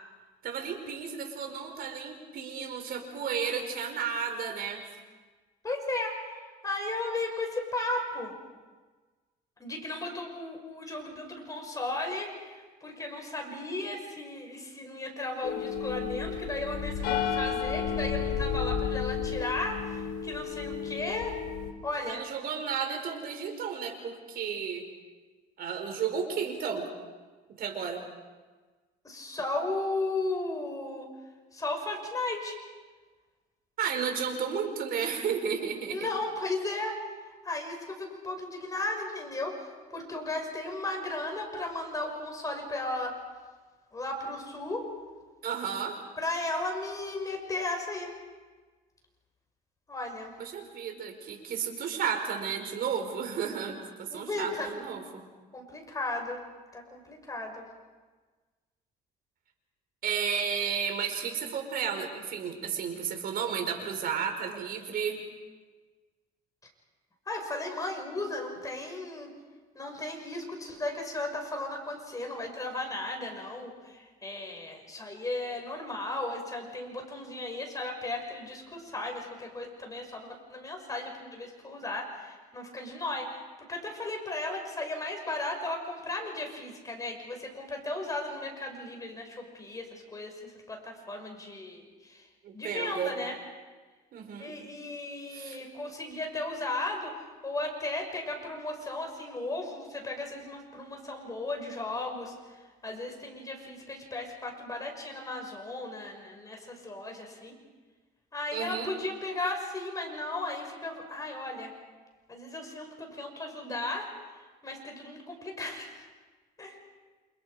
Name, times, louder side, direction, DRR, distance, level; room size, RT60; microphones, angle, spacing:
voice 1, 0.4-4.8 22.0-24.8 25.6-26.9 27.6-28.0 33.8-36.1 45.4-46.0 50.4-55.2 60.0-65.2 92.4-93.1 94.1-94.5 95.3-95.6 108.5-108.9, right 7 dB, 65° right, 4 dB, 5.0 m, -33 dB
voice 2, 5.6-6.3 6.6-8.3 9.6-21.4 21.8-22.2 29.0-31.1 31.5-32.6 35.9-37.0 37.4-43.1 43.9-44.9 46.2-48.1 49.9-50.3 54.1-54.8 55.5-56.4 56.7-57.6 67.3-69.3 69.7-92.3 92.5-93.4 94.4-107.5 108.3-111.7 112.3-114.1 114.6-116.1 116.6-116.8, left 2 dB, 20° left, 2 dB, 5.9 m, -35 dB
sound 1, 15.4-21.7, left 7 dB, 80° left, 4.1 m, -32 dB
28.5 x 28.5 x 5.1 m, 1.3 s
cardioid pair, 110°, 17 cm